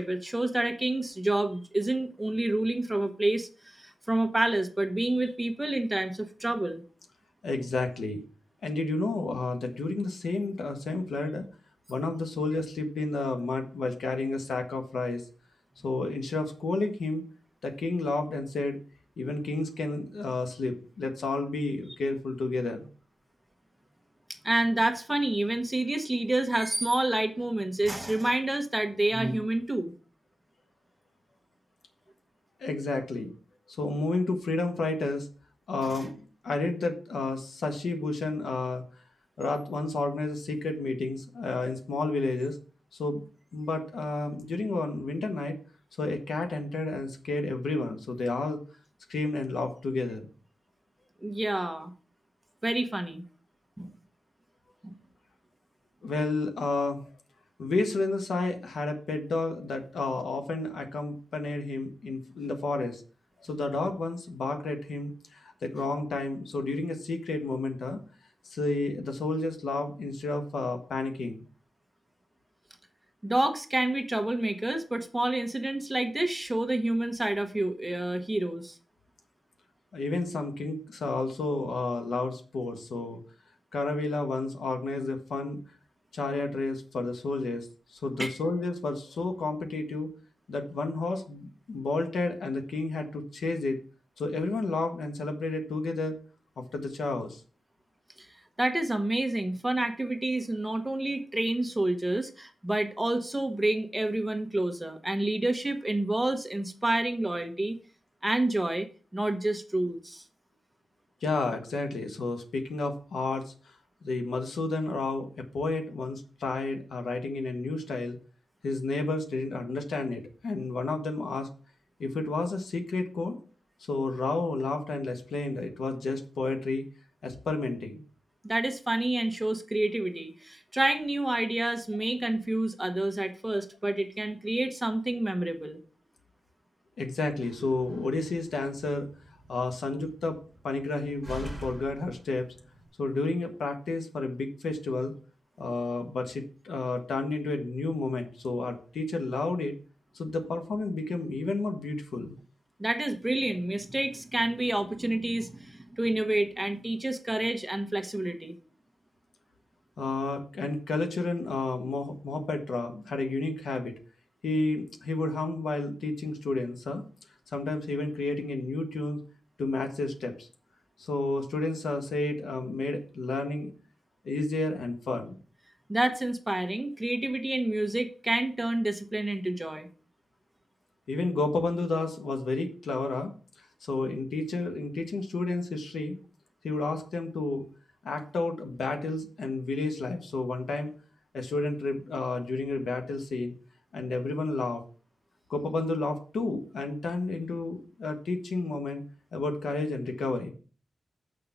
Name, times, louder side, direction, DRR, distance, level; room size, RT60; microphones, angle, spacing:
voice 1, 0.0-6.8 24.4-29.9 35.8-36.1 51.2-51.9 52.6-53.2 53.8-53.9 54.8-55.0 73.2-78.8 88.2-88.3 98.2-98.3 98.6-107.8 108.2-108.9 109.1-110.2 128.4-135.8 152.8-158.5 175.9-179.9, right 1 dB, 10° right, 6 dB, 1.1 m, -29 dB
voice 2, 7.4-8.2 8.6-11.5 11.9-15.2 15.8-17.3 17.6-18.8 19.2-22.9 32.6-33.3 33.7-35.3 35.7-38.8 39.4-42.6 43.0-43.2 43.5-45.6 46.0-48.6 49.1-50.3 56.0-57.1 57.6-63.0 63.4-68.0 68.5-71.4 79.9-83.2 83.7-85.6 86.1-90.1 90.5-93.8 94.2-96.2 96.6-97.4 111.2-113.7 114.0-118.2 118.6-121.5 122.0-123.4 123.9-126.8 127.2-128.0 137.0-139.1 139.5-142.5 143.0-145.1 145.6-149.7 150.1-152.3 160.0-164.0 164.4-167.0 167.5-169.2 169.6-170.5 171.0-173.7 174.2-175.4 181.1-183.3 183.8-186.2 186.6-187.7 188.0-190.9 191.3-193.5 193.9-194.8 195.5-199.0 199.3-200.5, left 3 dB, 85° left, 5 dB, 1.4 m, -31 dB
Slam, 137.3-142.9, right 1 dB, 5° left, 2.1 m, -47 dB
6.6 x 5.3 x 7.1 m, 0.38 s
wide cardioid pair, 110°, 0 cm